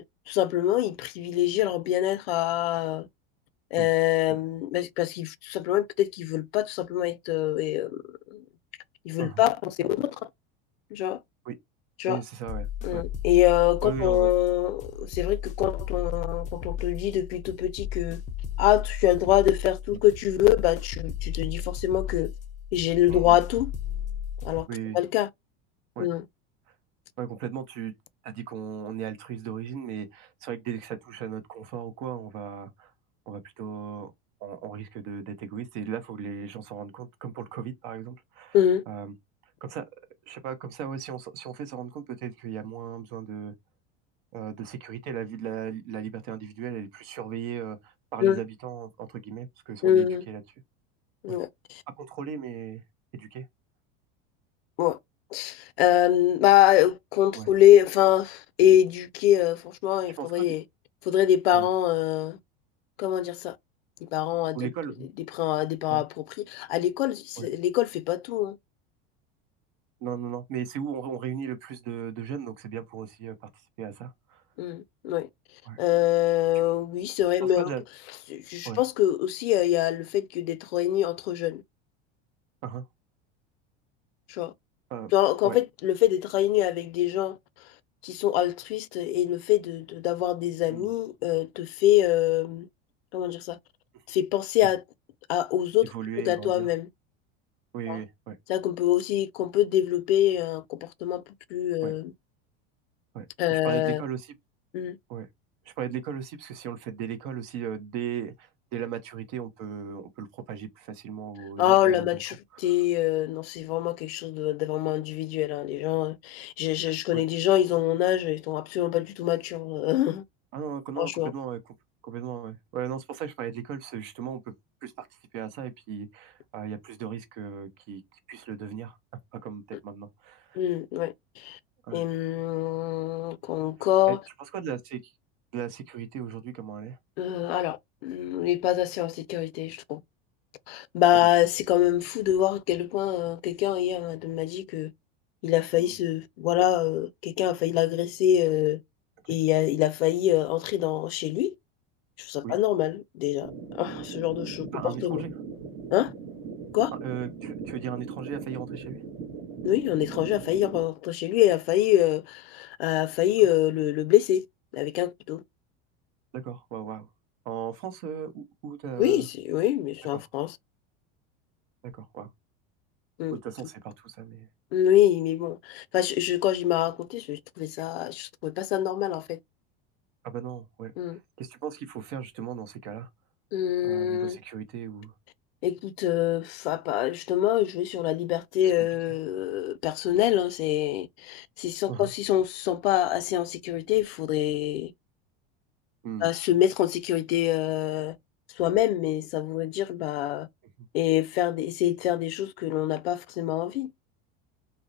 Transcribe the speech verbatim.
Tout simplement, ils privilégient leur bien-être à Mmh. hem, parce parce qu'ils f tout simplement, peut-être qu'ils veulent pas tout simplement être, heu et hem, ils Mmh veulent mh. pas penser aux autres, tu vois? Oui. Tu Oui, vois? c'est ça, ouais, ouais. Mmh et heu, Oui, quand oui, en vrai. on c'est vrai que quand on quand on te dit depuis tout petit que: «Ah, tu as le droit de faire tout ce que tu veux», bah, tu tu te dis forcément que: «J'ai le Mmh droit à mh. tout», alors que Oui, c'est pas oui. le cas. Ouais. Mmh. Ouais, complètement, tu as dit qu'on on est altruiste d'origine, mais c'est vrai que dès que ça touche à notre confort ou quoi, on va on va plutôt on on risque de d'être égoïste et là, il faut que les gens s'en rendent compte, comme pour le covid, par exemple. Mmh mh. Hem, comme ça, heu, je sais pas, comme ça, ouais, si on s'en si on fait s'en rendre compte, peut-être qu'il y a moins besoin de, heu, de sécurité. La vie de la la liberté individuelle, elle est plus surveillée, heu, par les Mmh. «habitants» entre guillemets, parce que si on est Mmh mh. éduqué là-dessus. Ouais. Ouais. Pas contrôlé, mais éduqué. Ouais. Hem, bah, heu, Ouais. contrôler, enfin éduquer, heu, franchement, il Tu penses quoi du faudrait faudrait des ouais. parents, heu, comment dire ça? Des parents Ou adop l'école? des des prin des parents Ouais. appropriés. À l'école, Ouais. c'est l'école fait pas tout, hein. Non, non, non, mais c'est où on on réunit le plus de de jeunes, donc c'est bien pour aussi, heu, participer à ça. Mmh, ouais. Ouais. Tu Heu, oui, c'est tu vrai, penses mais quoi de la je je ouais. pense qu'aussi, heu, il y a le fait que d'être réunis entre jeunes. Hein, hein. Tu vois? Heu, Qu'en qu'en ouais. fait, le fait d'être réunis avec des gens qui sont altruistes et le fait de de d'avoir des Mmh. amis, heu, te fait, hem, comment dire ça? Te fait penser Ouais. à à aux autres plutôt Évoluer, qu'à grandir. toi-même, tu Oui, vois? oui, ouais. C'est-à-dire qu'on peut aussi qu'on peut développer un comportement un peu plus, Ouais. heu Ouais. Mais je parlais de heu, l'école aussi mmh. ouais. Je parlais de l'école aussi, parce que si on le fait dès l'école aussi, heu, dès dès la maturité, on peut on peut le propager plus facilement aux Oh la aux enfants. maturité, heu, non, c'est vraiment quelque chose de de vraiment individuel, hein. Les gens, heu, je je je connais Ouais. des gens, ils ont mon âge, ils sont absolument pas du tout matures, heu, Ah non, co non, franchement. complètement, ouais, com complètement, ouais. Ouais, non, c'est pour ça que je parlais de l'école, parce que justement, on peut plus participer à ça et puis, heu, il y a plus de risques, heu, qu'ils qu'ils puissent le devenir, pas comme peut-être maintenant. Mmh, ouais et Ouais. mmh, quoi Et encore? tu penses quoi de la séc de la sécurité aujourd'hui, comment elle est? Heu, alors, mmh, on n'est pas assez en sécurité, je trouve. Mmh mh. Bah, c'est quand même fou de voir à quel point, heu, quelqu'un hier m'a m'a dit qu'il a failli Mmh. se voilà, heu, quelqu'un a failli l'agresser, heu et OK. il a il a failli, heu, entrer dans chez lui. Je trouve ça pas Oui. normal, déjà, ce genre de cho Un un comportement. étranger? Hein? Quoi? Ah, heu, tu tu veux dire un étranger a failli rentrer chez lui? Oui, un étranger a failli rentrer chez lui et a failli, heu, a failli, D'accord. heu, le le blesser avec un couteau. D'accord, waouh, waouh. En France, heu, où où tu Oui, as c'est oui, mais c'est en d'accord, France. d'accord, waouh. Oui, de toute façon, Mmh. c'est partout ça, mais Oui, mais bon, enfin, je je quand il m'a raconté, je trouvais ça je trouvais pas ça normal, en fait. ah bah non, ouais. Mmh. Qu'est-ce que tu penses qu'il faut faire justement dans ces cas-là? Heu, niveau Mmh, sécurité ou écoute, heu, ah bah, justement, je vais sur la liberté, c'est compliqué? heu, personnelle, hein. C'est c'est sans Mmh quand mh. s'ils sont se sentent pas assez en sécurité, il faudrait, Mmh. bah, se mettre en sécurité, heu, soi-même, mais ça voudrait dire, bah Mmh mh. et faire des essayer de faire des choses que l'on n'a pas forcément envie.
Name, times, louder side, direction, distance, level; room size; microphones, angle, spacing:
voice 1, 0.0-3.1 3.7-8.0 8.3-8.4 9.0-10.1 10.9-11.2 12.0-12.2 12.8-18.2 18.6-22.3 22.7-23.7 24.4-24.7 24.9-25.3 26.0-26.2 38.5-38.8 48.2-48.4 49.8-50.2 51.2-51.8 54.8-55.0 55.3-60.6 61.1-62.4 63.0-63.6 64.0-64.7 65.3-68.6 74.6-75.3 75.8-77.7 78.3-81.6 84.3-84.5 85.1-87.4 88.0-92.7 93.1-93.6 94.1-94.8 95.3-95.9 96.2-96.9 97.9-98.0 98.5-101.2 101.5-102.1 103.4-104.0 104.7-105.0 111.6-120.2 121.0-121.3 130.5-131.6 131.9-134.2 137.2-137.8 138.0-140.0 140.7-144.9 145.4-148.8 149.3-151.5 152.2-155.2 155.9-156.1 156.7-156.9 159.6-164.5 164.7-165.4 169.0-170.6 173.2-173.4 174.7-179.4 181.0-181.2 183.5-184.4 185.6-194.9 196.2-198.2 198.6-200.5 200.9-203.9, left 13 dB, 90° left, 0.5 m, -25 dB
voice 2, 12.1-13.0 13.8-14.3 15.6-15.7 23.1-23.4 24.7-25.0 26.0-26.1 27.2-27.9 28.2-32.9 33.3-34.1 34.4-38.6 38.9-39.1 39.6-39.8 40.3-43.5 44.3-50.4 51.3-51.4 52.0-52.8 53.1-53.5 57.3-57.5 60.2-60.5 61.5-61.7 64.5-65.1 65.9-66.0 67.4-67.5 70.0-73.4 73.8-74.4 75.6-75.8 76.5-76.6 77.4-77.8 78.6-78.8 82.6-82.8 84.9-85.1 85.4-85.6 90.7-90.9 95.9-96.7 97.7-98.4 101.8-101.9 103.1-104.3 105.1-105.3 105.7-112.2 112.5-112.7 116.9-117.2 120.5-121.7 122.0-124.4 124.8-125.1 125.3-128.0 128.3-129.0 129.3-130.6 131.9-132.0 134.1-134.2 134.5-135.1 135.5-137.0 145.7-146.0 149.3-149.4 152.4-152.5 154.7-155.3 157.0-159.0 166.3-167.1 167.4-169.3 170.1-170.2 171.9-172.3 173.3-174.5 180.2-180.9 181.4-183.1 183.8-185.1 191.9-192.1 196.0-196.3, right 8 dB, 60° right, 0.9 m, -36 dB
sound 1, 12.5-24.6, left 9 dB, 25° left, 0.3 m, -34 dB
sound 2, 153.4-160.8, right 6 dB, 45° right, 1.0 m, -39 dB
2.6 x 2.1 x 2.5 m
supercardioid pair, 140°, 30 cm